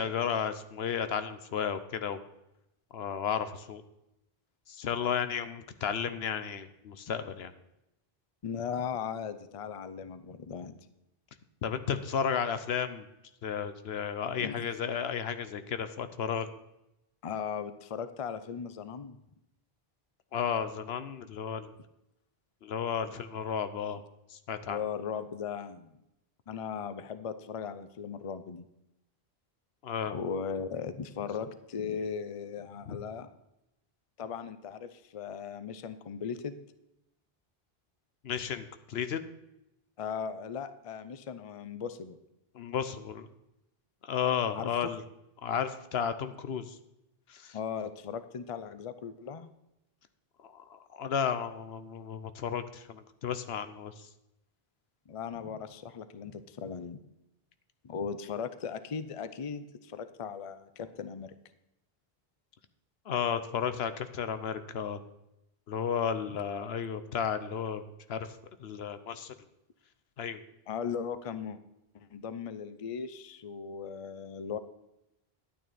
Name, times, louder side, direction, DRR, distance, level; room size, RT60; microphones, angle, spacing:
voice 1, 0.0-2.2 2.9-3.8 4.7-7.5 11.6-13.1 13.4-16.5 20.3-21.7 22.6-24.0 24.3-24.8 29.8-30.2 32.9-33.0 38.2-39.2 42.5-43.3 44.0-45.0 45.4-46.8 47.3-47.6 50.4-53.9 63.1-65.0 65.7-67.8 68.1-68.3 68.6-69.3 70.2-70.4, left 7 dB, 85° left, 11 dB, 1.0 m, -33 dB
voice 2, 8.4-10.8 14.4-14.6 17.2-19.2 24.7-26.0 26.5-28.7 30.1-33.3 34.2-36.6 40.0-42.2 44.5-44.7 47.5-49.5 55.1-57.0 57.8-61.4 70.7-71.6 71.9-74.6, left 6 dB, 40° left, 12 dB, 0.6 m, -38 dB
11.0 x 9.2 x 4.2 m, 0.87 s
omnidirectional pair, 1.0 m